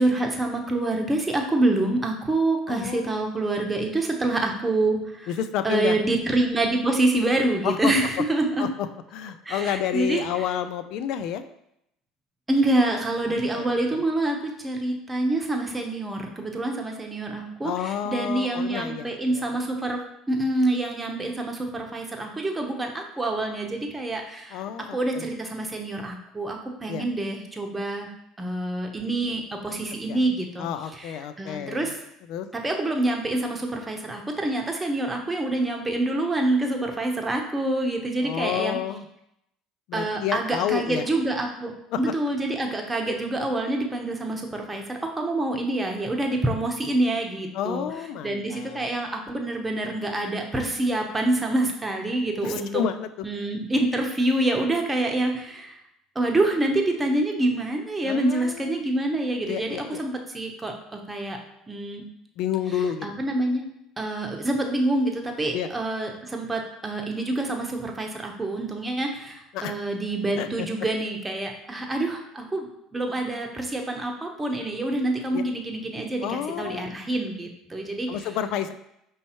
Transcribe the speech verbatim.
Curhat sama keluarga sih aku belum, aku kasih tahu Oh. keluarga itu setelah aku, Justru setelah pindah? eee, diterima di posisi baru Oh. gitu. Oh, nggak dari Jadi awal mau pindah ya? Enggak, kalau dari awal itu malah aku ceritanya sama senior, kebetulan sama senior aku dan Oh. Oh, yang iya iya nyampein iya. sama super mhm, yang nyampein sama supervisor aku juga bukan aku awalnya. Jadi kayak Oh, aku udah oke. cerita sama senior aku, "Aku Iya. pengen deh coba, eee, ini, eee, posisi Kerja. ini," gitu. Oh, oke oke. Eee, terus Terus? tapi aku belum nyampein sama supervisor aku, ternyata senior aku yang udah nyampein duluan ke supervisor aku gitu. Jadi kayak yang, Oh. Berarti eee, dia agak tahu kaget ya? juga aku betul, jadi agak kaget juga awalnya dipanggil sama supervisor, "Oh, kamu mau ini ya? Ya udah dipromosiin ya," gitu. Oh, Dan di situ kayak mantap. yang aku bener-bener nggak ada persiapan sama sekali gitu Terus gimana untuk, tuh? mmm, interview, ya udah kayak yang, "Waduh, nanti ditanyanya gimana ya? Oh. Menjelaskannya gimana ya?" Gitu. Iya Jadi iya aku iya. sempet sih kok, eee, kayak, mmm, Bingung dulu gitu? apa namanya, eee, sempet bingung gitu, tapi, Iya. eee, sempet, eee, ini juga sama supervisor aku, untungnya, eee, dibantu juga nih kayak, "Ah, aduh aku belum ada persiapan apa pun ini." "Ya udah nanti kamu Iya. gini gini gini aja," dikasih tahu, Oh. diarahin gitu. Jadi Sama supervisor?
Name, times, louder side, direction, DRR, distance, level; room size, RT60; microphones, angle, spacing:
voice 1, 0.0-5.3 5.6-8.7 9.5-10.2 12.5-20.0 20.3-24.6 24.9-28.1 28.4-30.7 31.0-31.1 31.4-31.9 32.5-38.8 39.9-41.7 42.0-47.8 48.2-52.7 53.2-55.8 56.1-61.4 61.7-62.0 63.0-63.6 64.0-72.7 72.9-78.1, right 2 dB, 15° right, 2 dB, 0.9 m, -26 dB
voice 2, 2.7-3.2 5.3-6.0 7.6-7.9 8.6-8.9 9.1-11.4 13.3-14.0 17.6-19.4 24.5-25.3 26.9-27.0 29.9-30.3 30.6-31.9 32.3-32.5 38.2-39.1 39.9-41.1 41.9-42.1 47.5-48.9 52.4-53.3 58.0-58.8 59.5-60.0 62.4-63.1 65.5-65.7 69.5-69.7 70.3-70.7 75.3-75.4 76.2-77.0 78.1-78.7, left 9 dB, 65° left, 11 dB, 0.3 m, -30 dB
5.4 x 3.1 x 3.0 m, 0.80 s
hypercardioid pair, 80°, 0 cm